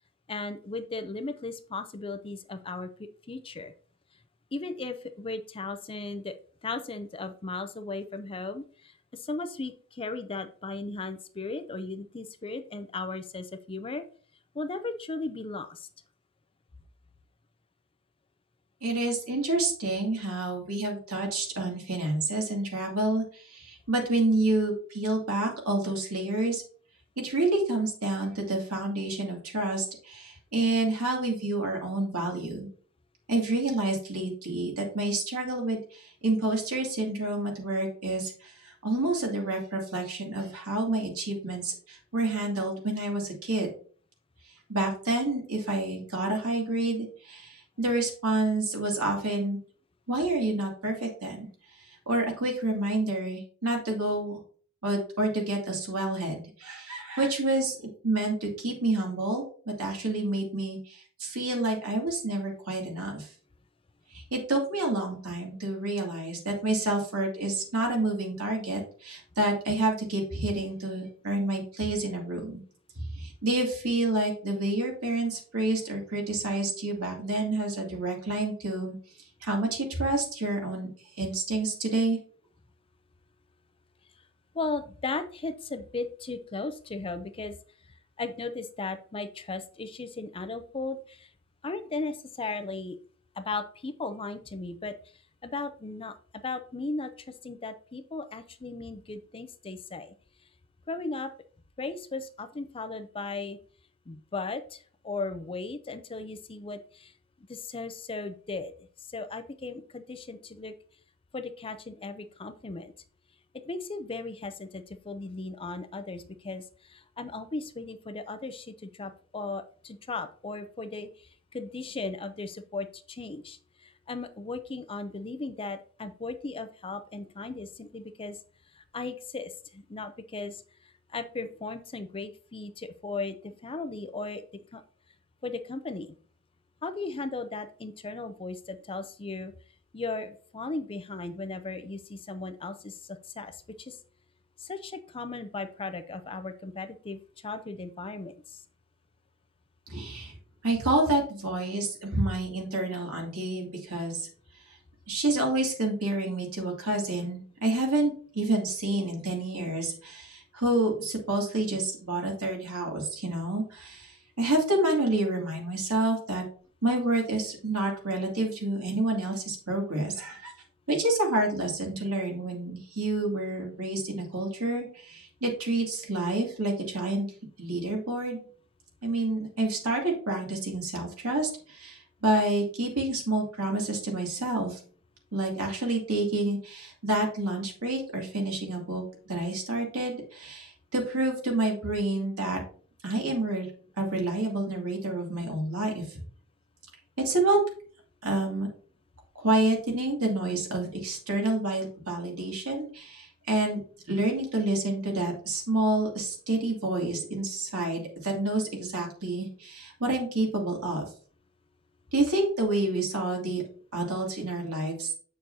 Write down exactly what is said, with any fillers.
and with the limitless possibilities of our fu- future. Even if we're thousand, thousands of miles away from home, as long as we carry that Bayan hand spirit or unity spirit and our sense of humor, we'll never truly be lost. It is interesting how we have touched on finances and travel, but when you peel back all those layers, it really comes down to the foundation of trust and how we view our own value. I've realized lately that my struggle with imposter syndrome at work is almost a direct reflection of how my achievements were handled when I was a kid. Back then, if I got a high grade, the response was often, "Why are you not perfect then?" Or a quick reminder not to go or, or to get a swell head, which was meant to keep me humble, but actually made me feel like I was never quite enough. It took me a long time to realize that my self worth is not a moving target that I have to keep hitting to earn my place in a room. Do you feel like the way your parents praised or criticized you back then has a direct line to how much you trust your own instincts today? Well, that hits a bit too close to home because I've noticed that my trust issues in adulthood aren't necessarily about people lying to me, but about not about me not trusting that people actually mean good things they say. Growing up, praise was often followed by but or wait until you see what the so so did. So I became conditioned to look for the catch in every compliment. It makes me very hesitant to fully lean on others because I'm always waiting for the other shoe to drop or to drop or for the condition of their support to change. I'm working on believing that I'm worthy of help and kindness simply because I exist, not because I performed some great feat for the family or the co- for the company. How do you handle that internal voice that tells you you're falling behind whenever you see someone else's success, which is such a common byproduct of our competitive childhood environments? I call that voice my internal auntie because she's always comparing me to a cousin I haven't even seen in ten years who supposedly just bought a third house, you know? I have to manually remind myself that my worth is not relative to anyone else's progress, which is a hard lesson to learn when you were raised in a culture that treats life like a giant leaderboard. I mean, I've started practicing self trust by keeping small promises to myself, like actually taking that lunch break or finishing a book that I started to prove to my brain that I am re- a reliable narrator of my own life. It's about um, quietening the noise of external val- validation and learning to listen to that small, steady voice inside that knows exactly what I'm capable of. Do you think the way we saw the adults in our lives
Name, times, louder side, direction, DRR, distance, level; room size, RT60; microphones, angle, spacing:
voice 1, 0.3-3.7 4.5-6.4 6.6-14.1 14.5-15.9 84.5-87.5 88.2-91.3 91.6-93.0 93.4-94.9 95.4-100.1 100.9-101.3 101.8-103.6 104.1-107.1 107.5-110.7 111.3-112.9 113.6-128.4 128.7-130.6 131.1-134.4 134.7-134.8 135.4-136.2 136.8-139.5 139.9-144.0 144.6-148.6, left 3 dB, 25° left, 10 dB, 0.5 m, -36 dB
voice 2, 18.8-26.6 27.2-32.7 33.3-43.7 44.7-49.6 50.1-51.5 52.1-54.4 54.8-63.3 64.1-72.5 73.2-78.9 79.4-80.9 81.2-82.2 149.9-150.3 150.6-154.3 155.1-166.4 166.8-170.5 170.9-177.3 177.6-178.4 179.0-184.8 185.3-189.0 189.3-192.6 193.0-193.7 194.0-196.2 197.2-197.6 198.2-198.7 199.4-203.8 204.1-211.0 212.1-213.6 213.9-215.1, right 2 dB, 80° right, 0 dB, 2.5 m, -28 dB
7.7 x 6.6 x 2.7 m, 0.44 s
head